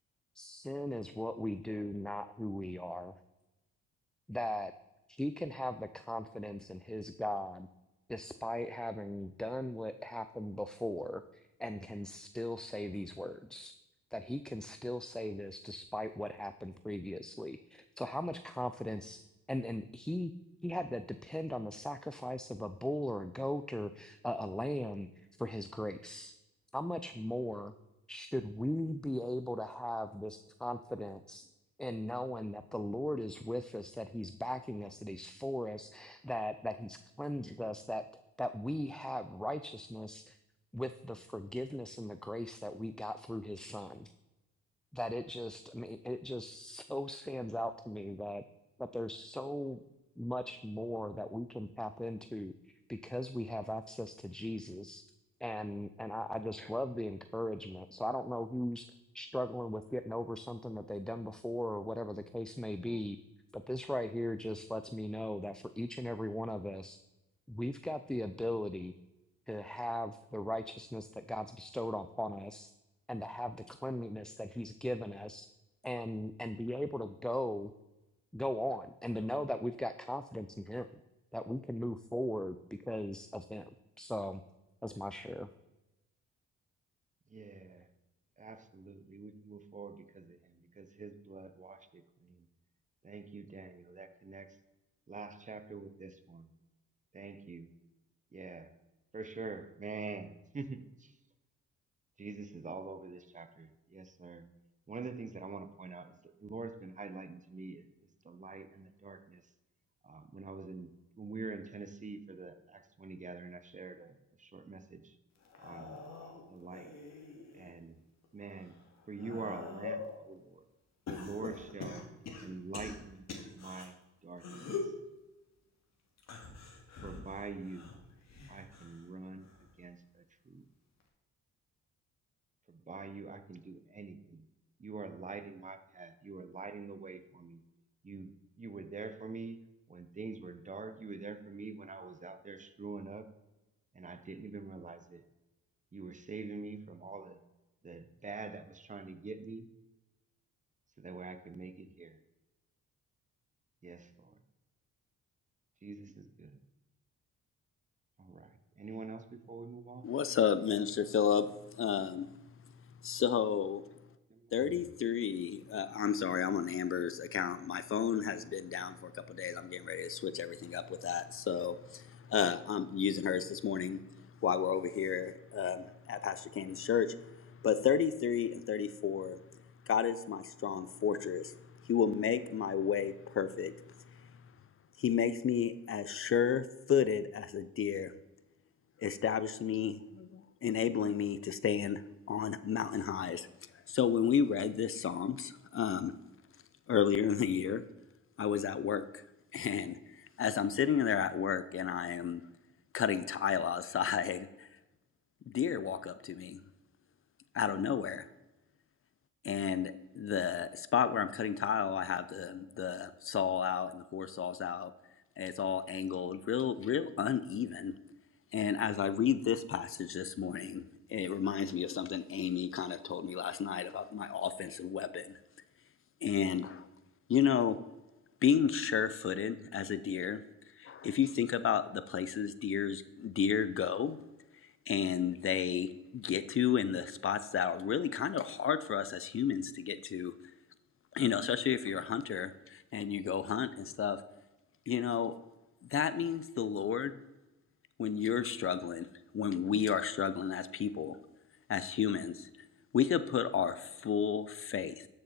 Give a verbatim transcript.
Sin is what we do, not who we are. That he can have the confidence in his God despite having done what happened before and can still say these words. That he can still say this despite what happened previously. So how much confidence, and, and he he had to depend on the sacrifice of a bull or a goat or a, a lamb for his grace. How much more should we be able to have this confidence in knowing that the Lord is with us, that he's backing us, that he's for us, that, that he's cleansed us, that, that we have righteousness with the forgiveness and the grace that we got through his son? That it just, I mean, it just so stands out to me that, that there's so much more that we can tap into because we have access to Jesus. And and I, I just love the encouragement. So I don't know who's struggling with getting over something that they've done before or whatever the case may be, but this right here just lets me know that for each and every one of us, we've got the ability to have the righteousness that God's bestowed upon us and to have the cleanliness that he's given us and and be able to go go on and to know that we've got confidence in him, that we can move forward because of him. So that's my share. Yeah, absolutely. We can move forward because of him, because his blood washed it clean. Thank you, Daniel. That connects last chapter with this one. Thank you. Yeah, for sure, man. Jesus is all over this chapter. Yes, sir. One of the things that I want to point out is that the Lord's been highlighting to me is, is the light and the darkness. Um, when I was in, when we were in Tennessee for the Acts twenty gathering, I shared a, a short message on the light. And man, for you are a lamp, O Lord. The Lord shall enlighten my darkness. For by you I can run against a troop. For by you I can do anything. You are lighting my path. You are lighting the way for me. You you were there for me when things were dark. You were there for me when I was out there screwing up and I didn't even realize it. You were saving me from all the, the bad that was trying to get me so that way I could make it here. Yes, Lord. Jesus is good. All right. Anyone else before we move on? What's up, Minister Philip? Um, so, thirty-three, uh, I'm sorry, I'm on Amber's account. My phone has been down for a couple of days. I'm getting ready to switch everything up with that. So, uh, I'm using hers this morning while we're over here um, at Pastor Candy's church. But thirty-three and thirty-four, God is my strong fortress. He will make my way perfect. He makes me as sure-footed as a deer, establishing me, enabling me to stand on mountain highs. So when we read this Psalms um, earlier in the year, I was at work. And as I'm sitting there at work and I am cutting tile outside, deer walk up to me out of nowhere. And the spot where I'm cutting tile, I have the, the saw out and the horse saw's out, and it's all angled, real, real uneven. And as I read this passage this morning, it reminds me of something Amy kind of told me last night about my offensive weapon. And, you know, being sure-footed as a deer, if you think about the places deers, deer go, and they get to in the spots that are really kind of hard for us as humans to get to, you know, especially if you're a hunter and you go hunt and stuff, you know, that means the Lord, when you're struggling, when we are struggling as people, as humans, we could put our full faith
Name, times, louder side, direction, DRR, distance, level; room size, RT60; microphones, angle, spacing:
voice 1, 0.4-3.1 4.3-4.7 5.1-7.7 8.1-13.7 14.1-20.3 20.6-25.1 25.4-26.4 26.7-27.7 28.1-31.5 31.8-38.0 38.4-40.4 40.7-44.1 44.9-48.4 48.8-49.8 50.2-55.0 55.4-58.9 59.1-63.2 63.5-67.0 67.5-68.9 69.5-72.7 73.1-75.5 75.8-77.7 78.3-80.9 81.3-83.7 84.0-84.4 84.8-85.5, left 1 dB, ahead, 10 dB, 0.4 m, -38 dB
voice 2, 87.3-87.9 88.4-92.5 93.0-94.5 95.1-96.5 97.1-97.7 98.3-98.7 99.1-101.2 102.2-104.5 104.9-109.5 110.0-115.2 115.6-116.9 117.5-118.0 118.3-118.8 119.1-120.6 121.1-122.1 122.4-123.3 123.5-124.9 127.0-127.9 128.5-130.6 132.7-134.5 134.8-137.6 138.0-139.6 139.9-143.3 143.9-145.2 145.9-147.4 147.8-149.7 151.0-152.2 153.8-154.4 155.8-156.6 158.2-160.1 164.3-164.9, right 4 dB, 25° right, 11 dB, 0.9 m, -46 dB
sound 1, 115.4-117.7 118.2-120.2 121.1-123.9 124.4-125.0 126.2-129.1 129.4-129.8 131.0-131.1, left 4 dB, 60° left, 2.3 m, -44 dB
voice 3, 160.0-162.3 163.0-163.8 164.5-174.0 174.4-177.1 177.6-179.4 179.9-181.5 181.8-183.7 185.0-188.1 189.0-192.0 192.3-193.5 193.9-196.1 196.9-197.8 198.4-199.2 199.5-202.4 202.9-204.7 205.5-206.6 207.5-208.3 209.4-214.9 215.4-217.9 218.5-220.8 221.1-225.3 226.2-226.9 227.3-227.8 228.4-230.4 230.8-234.2 234.9-240.3 241.1-244.2 244.9-245.3 245.9-247.1 248.0-249.1 249.3-251.2 251.7-252.5 252.9-255.1, left 8 dB, 45° left, 14 dB, 0.6 m, -32 dB
12.5 x 6.6 x 4.3 m, 0.99 s
cardioid pair, 90°, 30 cm